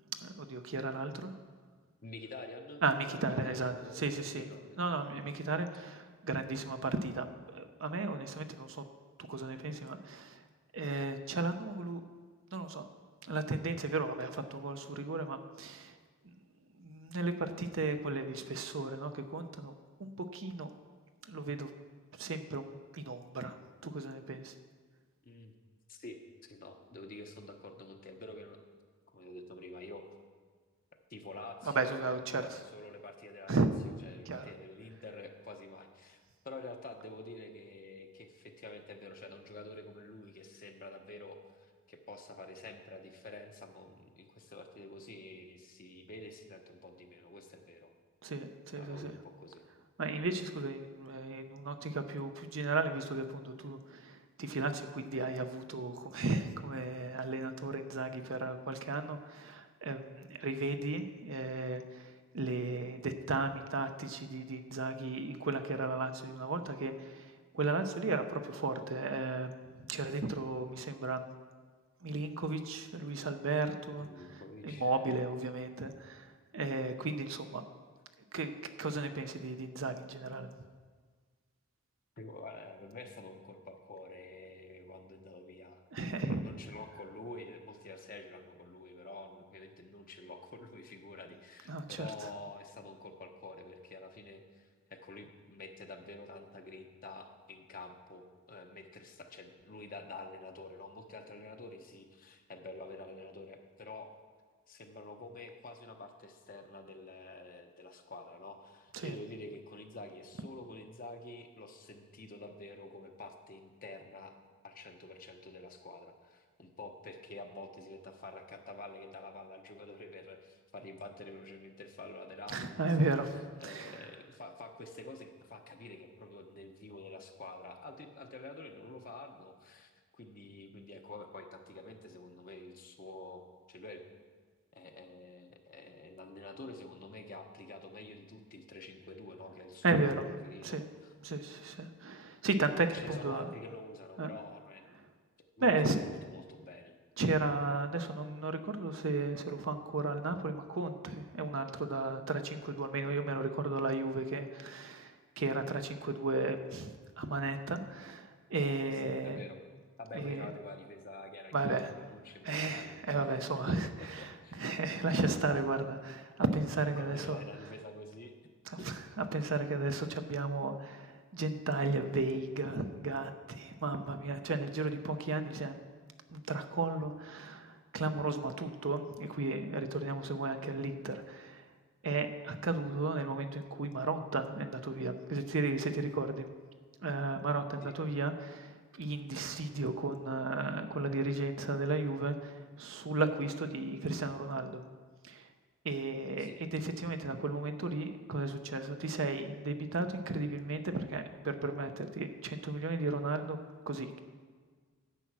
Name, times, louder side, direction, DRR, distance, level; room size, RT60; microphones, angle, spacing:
voice 1, 0.2-1.3 2.8-4.5 4.8-8.8 9.3-10.4 10.7-12.0 12.5-12.9 13.2-15.9 16.2-16.3 16.8-19.7 20.0-20.7 21.3-21.7 22.2-24.5 31.7-32.4 33.5-33.7 34.3-34.5 48.2-49.1 50.0-71.3 72.0-77.6 78.3-78.5 78.8-80.5 85.9-86.4 91.7-92.1 108.9-109.1 122.5-123.3 123.6-124.1 139.8-140.1 140.6-140.8 141.2-143.5 144.2-144.3 145.6-146.1 147.2-159.4 160.1-160.5 161.5-161.9 162.4-164.3 164.6-167.4 168.7-175.8 176.3-181.6 182.0-186.5 187.0-194.8 195.3-195.5 195.8-203.6 203.9-204.2, right 3 dB, 70° right, 8 dB, 0.8 m, -35 dB
voice 2, 2.0-5.2 25.2-25.5 25.9-28.6 29.1-30.1 31.1-33.7 34.0-47.9 48.7-49.6 74.0-75.2 82.2-85.8 86.1-104.1 104.7-114.4 114.6-123.1 123.6-134.0 134.7-141.1 142.9-144.9 145.6-147.0 159.0-159.6 160.0-163.0 164.2-164.6 167.0-168.3 168.8-168.9 187.8-187.9 196.4-196.6, left 2 dB, 40° left, 5 dB, 0.9 m, -48 dB
9.9 x 8.3 x 6.2 m, 1.5 s
head